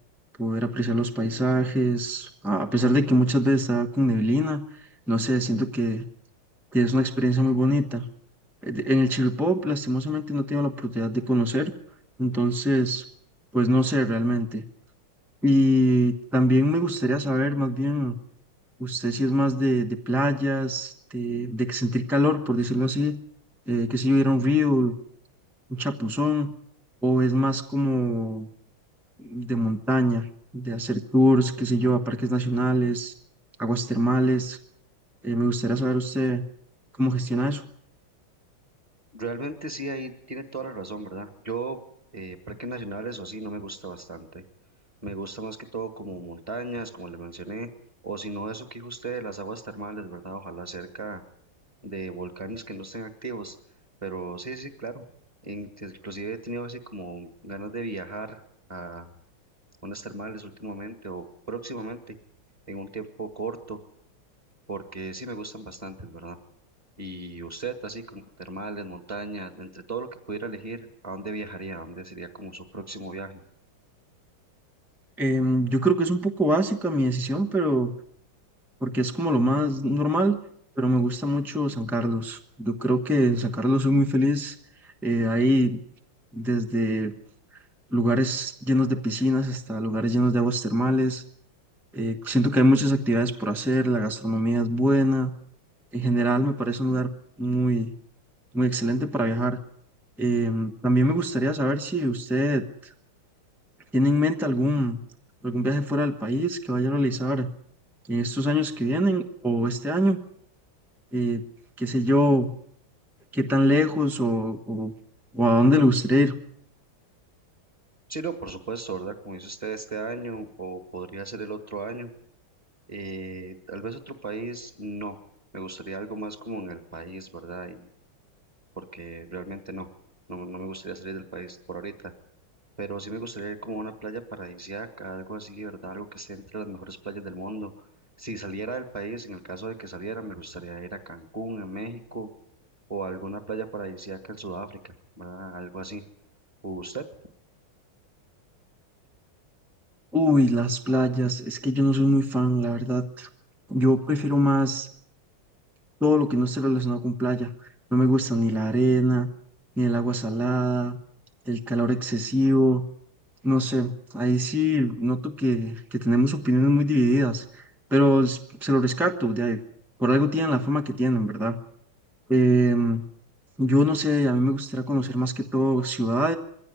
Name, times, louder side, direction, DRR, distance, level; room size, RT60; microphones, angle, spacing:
voice 1, 0.4-4.6 5.1-6.0 6.7-8.0 8.6-11.7 12.2-13.0 13.5-14.6 15.4-18.2 18.8-23.2 23.7-24.9 25.7-26.5 27.0-28.5 29.2-30.3 30.5-33.1 33.6-34.6 35.2-36.4 37.0-37.6 75.2-77.9 78.8-80.4 80.8-84.6 85.0-85.8 86.3-87.1 87.9-91.2 91.9-95.3 95.9-97.1 97.4-97.9 98.5-99.6 100.2-102.9 103.9-105.0 105.4-107.5 108.1-110.2 111.1-111.4 111.8-112.5 113.3-114.9 115.3-116.3 150.1-153.3 153.7-154.9 156.0-157.5 157.9-159.3 159.8-161.0 161.5-162.8 163.4-167.6 167.9-169.6 170.0-171.6 172.3-173.0 173.6-176.3, equal, ahead, 3 dB, 0.7 m, -23 dB
voice 2, 39.1-41.8 42.1-44.4 45.0-47.7 48.0-51.2 51.8-53.6 54.0-55.0 55.4-58.4 58.7-59.1 59.8-62.2 62.7-63.8 64.7-66.4 67.0-73.4 118.1-122.1 122.9-125.2 125.5-127.9 128.7-129.9 130.3-132.1 132.8-137.9 138.2-142.3 142.9-146.0 146.6-147.0, right 3 dB, 15° right, 8 dB, 1.6 m, -36 dB
22.0 x 16.5 x 9.7 m, 0.70 s
omnidirectional pair, 2.3 m